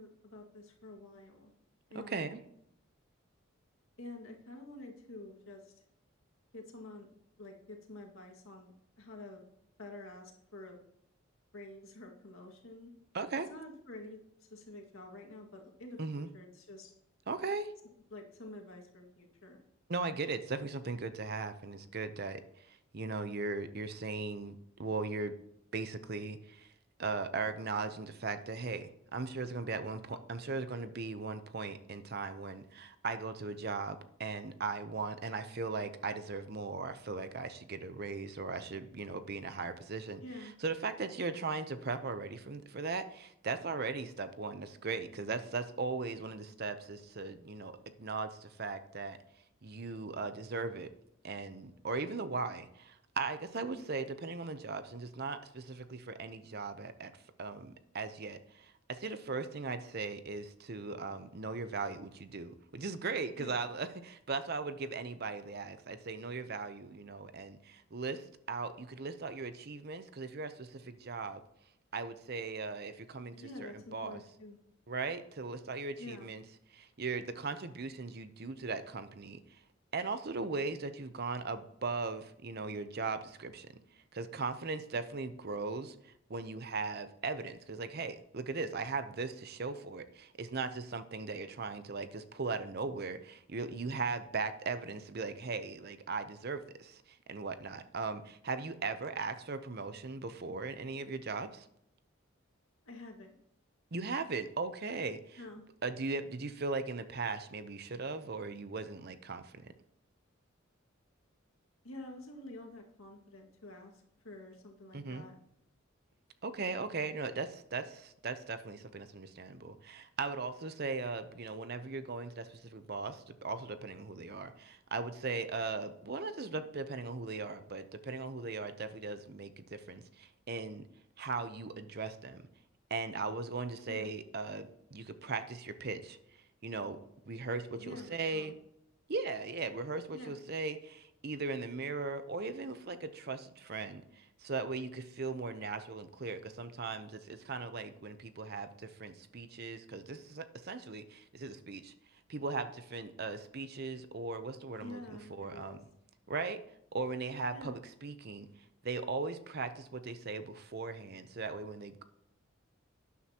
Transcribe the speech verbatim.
about this for a while. And, Okay. And I kind of wanted to just get some on, like, get some advice on how to better ask for a raise or a promotion. Okay. It's not for any specific job right now, but in the hmm future, it's just Okay. s- like some advice for future. No, I get it. It's definitely something good to have, and it's good that you know you're you're saying, well, you're basically uh, are acknowledging the fact that hey, I'm sure there's gonna be at one point. I'm sure there's gonna be one point in time when I go to a job and I want and I feel like I deserve more, or I feel like I should get a raise, or I should you know be in a higher position. Yeah. So the fact that you're trying to prep already from for that, that's already step one. That's great because that's that's always one of the steps is to you know acknowledge the fact that you uh, deserve it and or even the why. I guess I would say depending on the job, since it's not specifically for any job at, at um, as yet. I say the first thing I'd say is to um, know your value, what you do, which is great because I, but that's what I would give anybody they ask. I'd say know your value, you know, and list out. You could list out your achievements because if you're at a specific job, I would say uh, if you're coming to a Yeah, certain that's boss, important too. right, to list out your Yeah. achievements, your the contributions you do to that company, and also the ways that you've gone above, you know, your job description. Because confidence definitely grows when you have evidence. Because like, hey, look at this. I have this to show for it. It's not just something that you're trying to like just pull out of nowhere. You you have backed evidence to be like, hey, like I deserve this and whatnot. Um, have you ever asked for a promotion before in any of your jobs? I haven't. You haven't. Okay. No. Uh, do you did you feel like in the past maybe you should have, or you wasn't like confident? Yeah, I wasn't really all that confident to ask for something like Mm-hmm. that. Okay, okay. No, that's that's that's definitely something that's understandable. I would also say, uh, you know, whenever you're going to that specific boss, dep- also depending on who they are, I would say, uh, well, not just dep- depending on who they are, but depending on who they are, it definitely does make a difference in how you address them. And I was going to Yeah. say, uh, you could practice your pitch. You know, rehearse what you'll Yeah. Oh, say. Yeah, yeah, rehearse what you'll yeah. say, either in the mirror or even with like a trusted friend so that way you could feel more natural and clear because sometimes it's, it's kind of like when people have different speeches because this is essentially this is a speech people have different uh, speeches or what's the word I'm looking Yeah, it for um, is. right or when they have Yeah. public speaking they always practice what they say beforehand so that way when they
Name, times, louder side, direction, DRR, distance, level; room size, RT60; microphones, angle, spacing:
voice 1, 0.0-1.5 1.9-2.3 4.0-5.7 6.5-7.1 7.4-8.7 9.0-9.4 9.8-10.8 11.5-12.9 13.5-14.2 14.5-16.9 18.1-19.6 40.2-40.5 63.4-63.6 73.3-74.6 76.0-76.3 102.9-103.3 105.4-105.6 111.8-115.3 133.8-134.1 137.8-138.5 140.1-140.4 154.7-155.8 157.5-157.8, left 2 dB, 85° left, 1 dB, 2.0 m, -48 dB
voice 2, 1.9-2.4 13.1-13.5 16.0-16.3 17.3-17.7 19.9-22.4 22.7-25.3 25.7-26.7 27.0-49.2 49.6-50.9 51.2-57.1 57.4-71.4 71.9-74.2 74.9-76.4 76.7-79.4 79.9-83.7 84.1-101.7 103.9-105.4 105.8-109.7 114.9-115.3 116.4-130.9 131.2-132.4 132.9-136.2 136.6-137.0 137.3-138.6 139.1-151.9 152.3-155.8 156.3-156.6 156.9-158.5 158.8-162.0, right 4 dB, 50° right, 12 dB, 0.7 m, -38 dB
12.5 x 9.5 x 2.9 m, 0.75 s
head